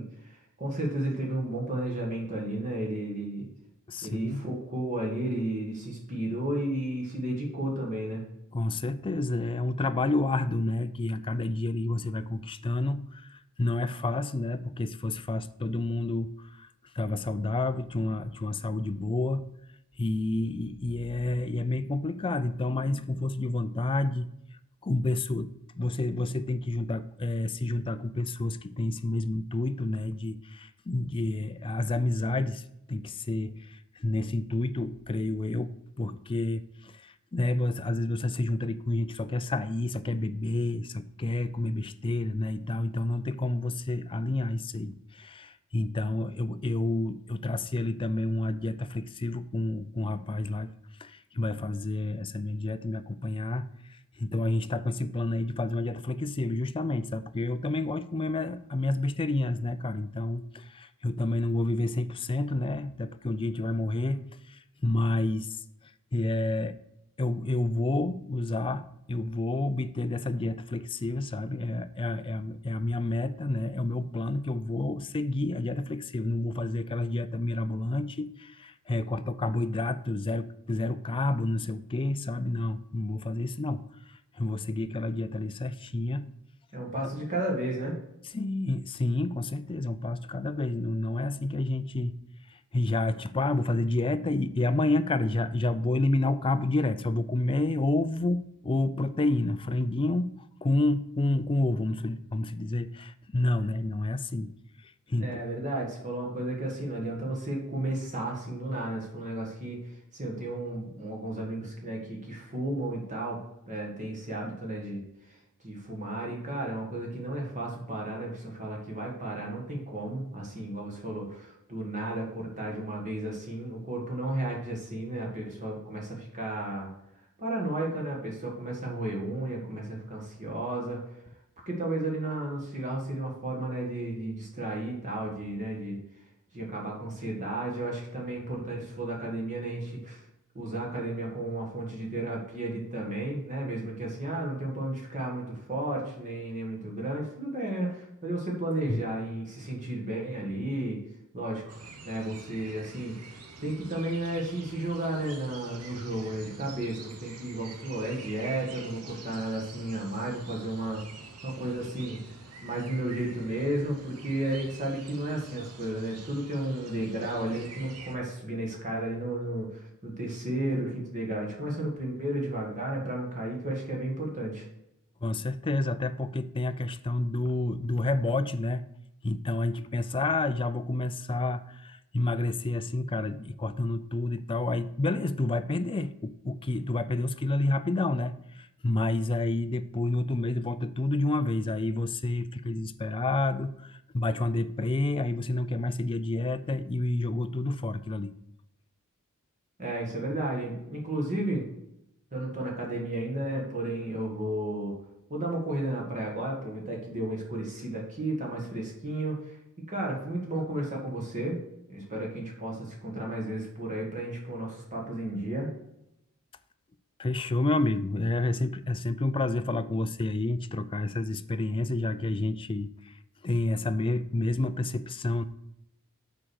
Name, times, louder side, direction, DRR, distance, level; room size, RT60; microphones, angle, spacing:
voice 1, 0.0-3.5 4.0-8.2 86.7-88.0 105.2-109.8 110.1-113.4 113.7-115.0 115.3-115.4 115.6-126.9 127.4-131.0 131.7-136.0 136.5-140.2 140.5-151.0 151.3-151.7 152.0-161.0 161.4-162.3 162.6-174.7 199.8-201.6 202.3-205.0 205.3-209.6 209.9-211.6 211.9-215.7, right 1 dB, 35° right, -1 dB, 1.8 m, -33 dB
voice 2, 3.9-4.5 8.5-16.7 16.9-19.5 20.0-24.3 24.8-25.5 25.8-50.7 51.0-65.6 66.1-66.8 67.2-86.3 88.3-92.2 92.5-100.3 100.6-104.5 104.8-105.4 148.9-149.0 175.2-178.9 179.2-198.3 217.2-225.4, left 2 dB, 25° left, 13 dB, 0.4 m, -29 dB
sound 1, 151.7-168.1, right 4 dB, 85° right, 1.1 m, -47 dB
6.2 x 4.6 x 6.4 m, 0.82 s
head